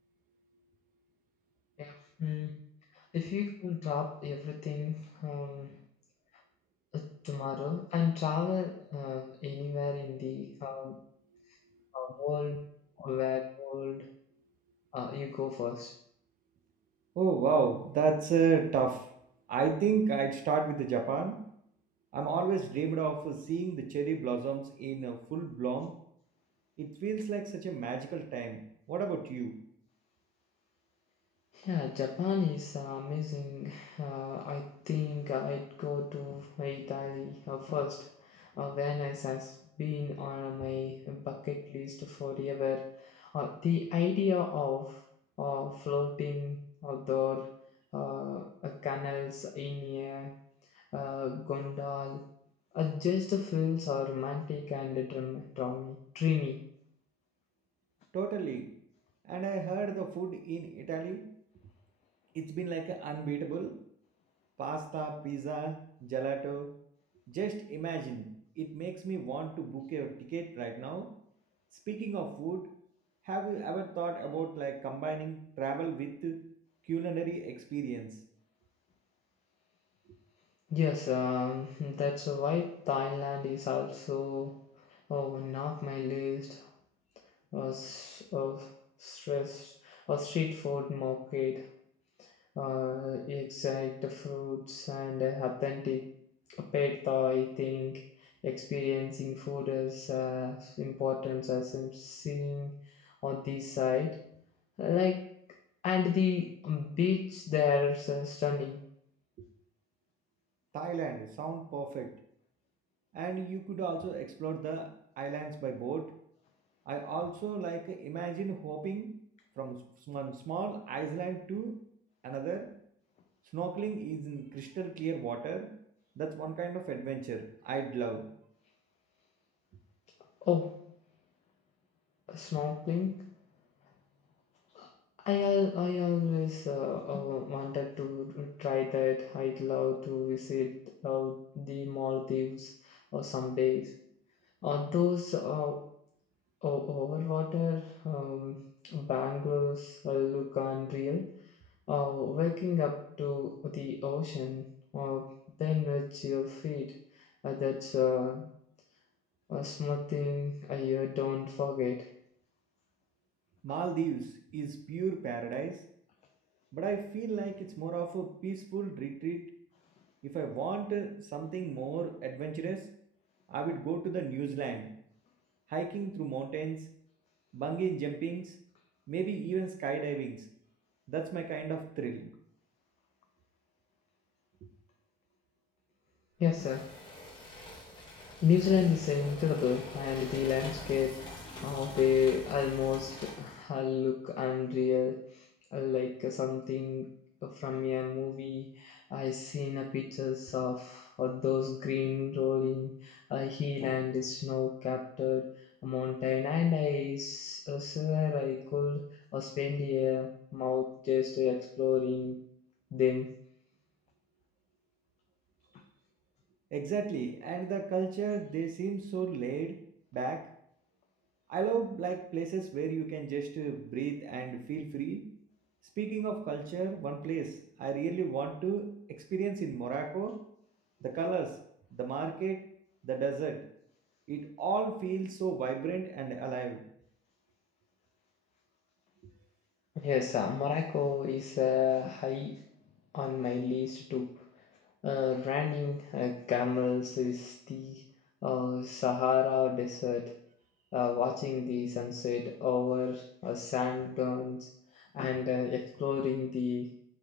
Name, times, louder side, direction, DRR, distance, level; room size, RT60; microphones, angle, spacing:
voice 1, 2.2-2.6 2.9-5.8 6.9-11.0 11.5-11.6 11.9-12.6 13.0-14.1 14.9-15.9 31.5-45.0 45.4-46.6 46.8-47.5 47.9-50.3 50.7-52.2 52.7-56.6 80.7-84.6 84.9-86.7 87.5-88.7 89.0-91.7 92.2-96.1 96.5-104.2 104.8-105.2 105.8-108.8 130.4-130.7 132.3-133.2 134.7-134.9 135.2-140.8 141.0-143.9 144.6-145.8 146.6-151.3 151.9-155.3 155.6-158.5 159.5-162.1 186.4-186.9 188.2-195.5 195.7-197.1 197.4-212.4 212.9-213.3 240.0-242.6 243.1-244.4 245.0-248.0 248.4-250.3 250.9-256.9, left 7 dB, 45° left, 5 dB, 0.4 m, -32 dB
voice 2, 17.2-19.1 19.5-21.4 22.1-25.9 26.8-29.6 58.1-58.7 59.3-61.3 62.3-63.8 64.6-66.7 67.3-71.1 71.9-72.7 73.3-76.4 76.9-78.2 110.7-112.1 113.1-114.9 115.2-116.1 116.9-119.2 119.6-121.8 122.2-122.7 123.5-125.7 126.2-128.3 163.6-165.8 166.7-169.4 170.2-172.9 173.5-174.9 175.7-176.9 177.5-178.6 179.1-180.5 181.1-182.3 216.7-219.8 220.1-220.5 221.5-225.3 226.0-230.4 231.0-231.6 231.9-232.6 233.0-233.6 234.3-236.8, right 6 dB, 55° right, 6 dB, 0.4 m, -34 dB
sound 1, 186.5-193.7, left 1 dB, 25° left, 1.1 m, -45 dB
3.8 x 3.0 x 3.3 m, 0.70 s
cardioid pair, 110°, 17 cm